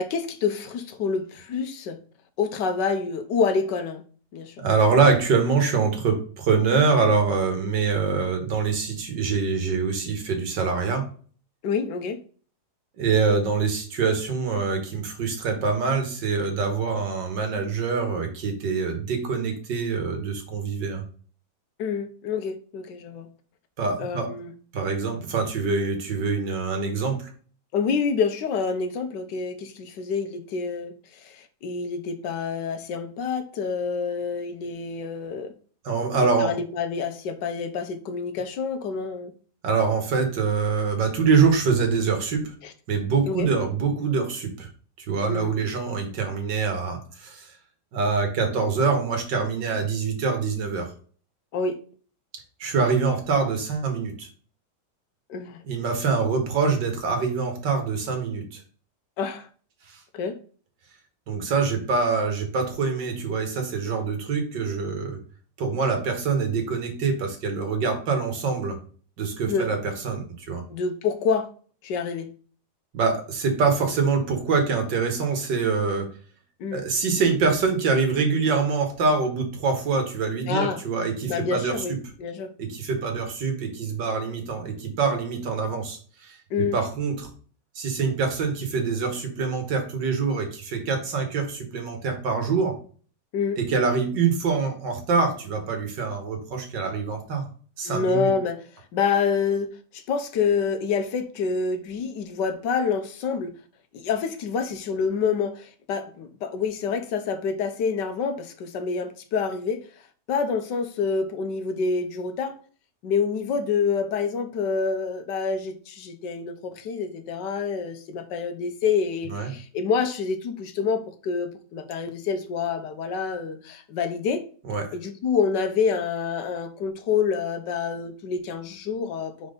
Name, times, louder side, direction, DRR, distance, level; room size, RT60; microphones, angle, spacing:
voice 1, 0.0-2.0 2.4-4.0 4.3-4.5 11.6-12.2 21.8-23.3 24.0-24.5 27.7-30.9 31.2-35.5 36.4-39.3 42.6-42.7 43.3-43.5 45.3-45.5 51.5-51.8 55.3-55.6 59.2-59.5 60.1-60.3 69.4-69.7 70.7-71.5 71.8-72.3 76.6-76.8 80.5-80.8 81.2-82.5 86.5-86.8 93.3-93.6 97.8-98.6 98.9-99.7 99.9-103.5 103.9-109.8 110.3-112.5 113.0-124.4 124.9-129.5, left 5 dB, 90° left, 8 dB, 1.5 m, -27 dB
voice 2, 4.6-11.1 13.0-21.0 23.8-24.3 24.7-27.3 35.9-36.6 39.6-42.5 42.9-44.7 45.1-47.5 47.9-50.9 52.6-54.3 55.6-58.6 61.3-65.2 65.6-68.8 69.2-70.6 72.9-76.1 76.7-82.0 82.6-87.3 87.8-92.8 93.6-97.5 97.8-98.3 119.3-119.5 124.6-124.9, right 5 dB, 90° right, 4 dB, 2.0 m, -25 dB
4.6 x 4.0 x 5.1 m, 0.42 s
omnidirectional pair, 1.9 m